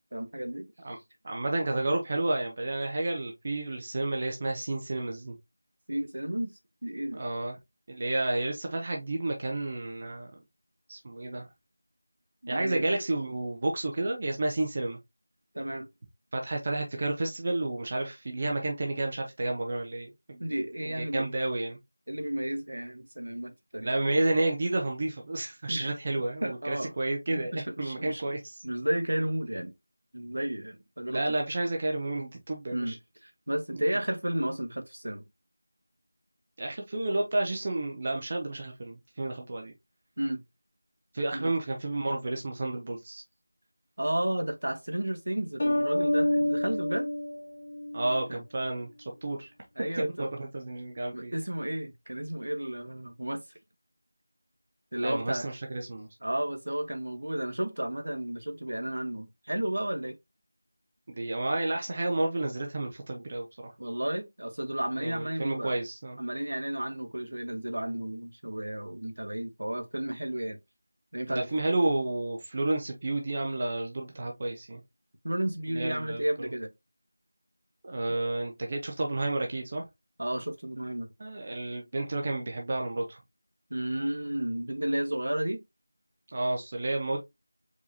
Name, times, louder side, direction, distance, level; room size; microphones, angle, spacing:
voice 1, 0.1-0.7 5.9-6.5 6.8-7.2 12.4-12.9 15.5-15.9 20.4-21.3 22.1-23.9 25.7-25.9 26.4-27.0 27.3-28.2 28.6-29.7 30.1-31.3 32.7-35.3 40.2-40.4 41.3-41.5 44.0-47.1 48.3-48.4 49.8-50.3 51.1-53.4 54.9-55.5 56.2-60.2 63.8-65.8 66.2-70.6 71.1-71.7 75.2-76.7 80.2-81.1 83.7-85.6, right 1 dB, 70° right, 1.0 m, -32 dB
voice 2, 1.2-5.4 7.1-7.6 7.9-10.3 10.9-11.5 12.5-15.0 16.3-20.4 20.8-21.8 23.8-28.6 31.1-33.0 33.7-33.8 36.6-39.7 41.1-43.2 47.9-49.5 49.9-51.3 55.0-56.1 61.1-63.7 65.0-66.2 71.3-74.8 75.7-76.5 77.8-79.9 81.2-83.2 86.3-87.2, right 2 dB, 25° right, 0.5 m, -31 dB
sound 1, 45.6-48.2, left 1 dB, 30° left, 1.3 m, -28 dB
4.7 x 2.8 x 2.6 m
figure-of-eight pair, 175°, 0 cm